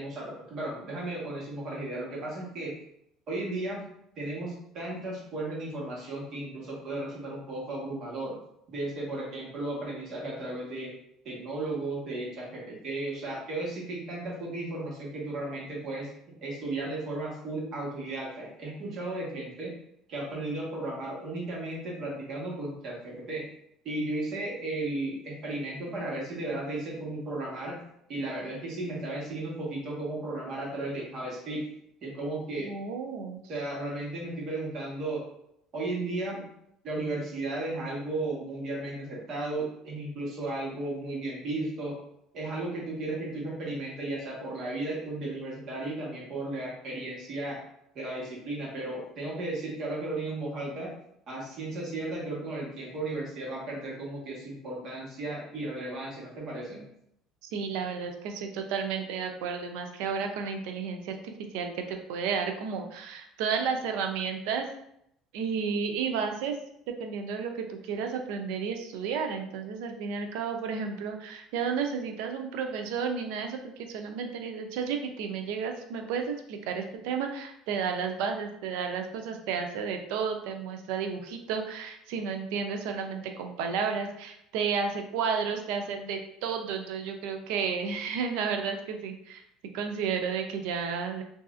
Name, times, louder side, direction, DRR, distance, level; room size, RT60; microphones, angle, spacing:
voice 1, 0.0-2.7 3.3-3.9 4.2-8.4 8.7-10.9 11.2-16.1 16.4-19.7 20.1-23.4 23.8-27.8 28.1-31.6 32.0-32.7 33.5-35.2 35.7-36.5 36.8-42.0 42.3-47.6 47.9-50.9 51.3-56.8, right 2 dB, 50° right, -4 dB, 1.3 m, -35 dB
voice 2, 32.6-33.4 57.5-64.7 65.3-66.6 67.0-89.4 89.7-91.2, right 6 dB, 80° right, 4 dB, 0.4 m, -32 dB
3.1 x 2.6 x 2.4 m, 0.74 s
supercardioid pair, 110°, 0 cm